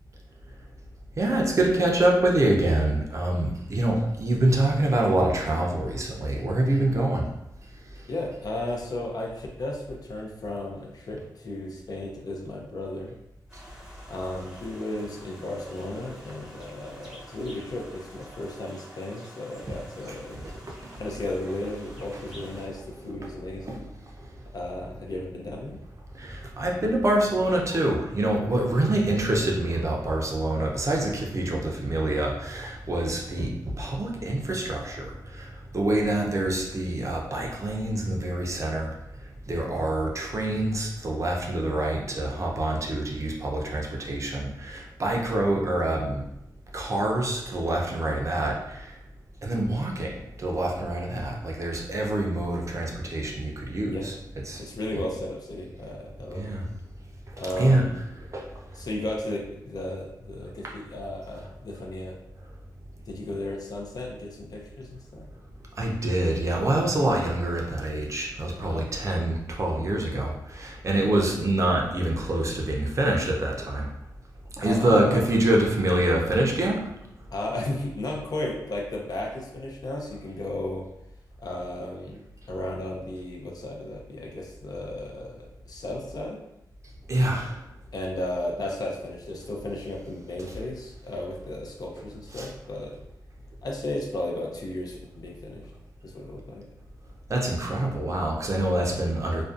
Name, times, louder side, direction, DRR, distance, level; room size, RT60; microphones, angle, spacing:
voice 1, 1.2-7.3 20.1-20.2 20.4-20.6 20.9-21.0 23.6-23.8 26.2-39.0 39.5-46.3 46.7-48.9 49.4-54.2 54.4-54.6 56.3-56.6 57.6-57.9 58.3-58.5 60.6-60.7 65.8-73.9 74.6-76.8 87.1-87.6 92.3-92.5 97.3-99.4, right 1 dB, 40° right, -1 dB, 0.5 m, -26 dB
voice 2, 8.1-13.2 14.1-20.5 20.9-23.8 24.5-25.8 53.9-54.0 54.6-56.6 57.4-58.0 58.7-62.2 63.1-65.3 68.6-69.1 71.0-71.1 74.6-75.2 77.3-80.8 81.4-86.4 87.9-93.0 93.6-95.7 96.0-96.7 98.7-98.9, left 1 dB, 55° left, 0 dB, 0.5 m, -34 dB
sound 1, 13.5-22.7, equal, 5° right, 0.7 m, -48 dB
2.5 x 2.2 x 2.4 m, 0.86 s
cardioid pair, 65°, 8 cm